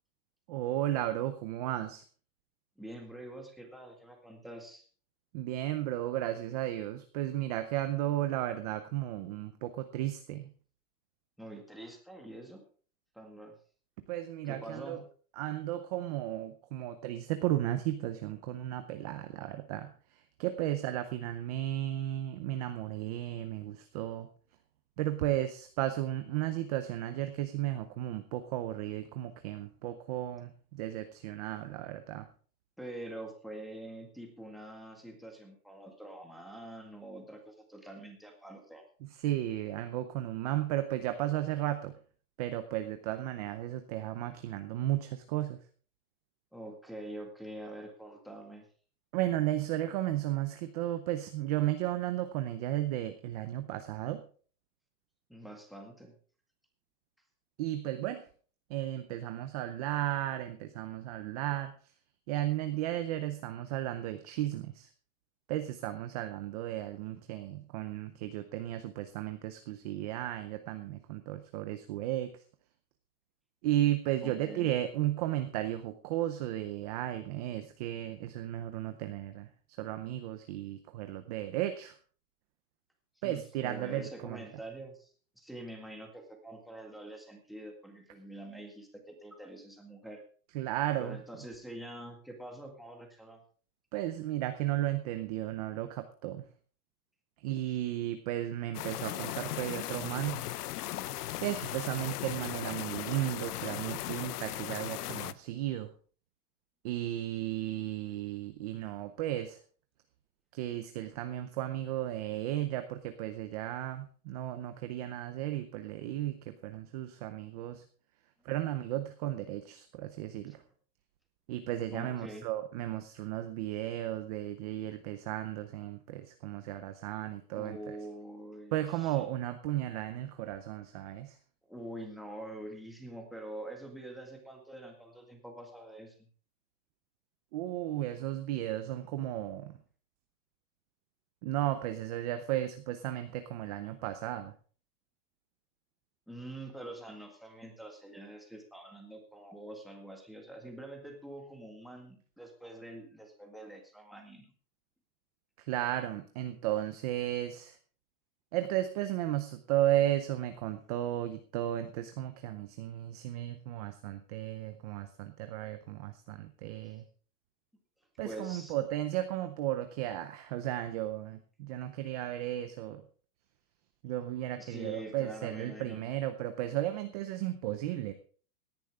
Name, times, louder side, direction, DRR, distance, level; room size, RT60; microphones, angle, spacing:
voice 1, 0.5-2.0 5.3-10.5 14.1-15.0 15.4-24.3 25.0-32.3 39.0-42.0 42.4-45.6 49.1-54.2 57.6-58.3 58.7-61.9 62.3-64.9 65.5-72.4 73.6-79.5 79.8-82.0 83.2-84.4 90.5-91.2 93.9-96.5 97.4-100.4 101.4-105.9 106.8-109.6 110.5-117.8 118.4-120.6 121.5-128.0 128.7-131.4 137.5-139.8 141.4-144.5 155.6-157.8 158.5-167.1 168.2-173.0 174.0-178.1, right 13 dB, 25° right, 8 dB, 0.6 m, -34 dB
voice 2, 2.8-4.8 11.4-12.7 13.1-13.6 14.4-15.0 32.8-38.8 46.5-48.7 55.3-56.1 74.2-74.7 83.2-90.2 91.0-93.4 120.5-120.6 121.9-122.5 127.5-129.2 131.7-136.3 146.3-154.5 168.2-168.7 174.6-176.0, right 1 dB, ahead, 1 dB, 1.8 m, -45 dB
sound 1, 98.7-105.3, left 14 dB, 70° left, 0.8 m, -38 dB
17.5 x 10.5 x 3.6 m, 0.42 s
supercardioid pair, 165°, 48 cm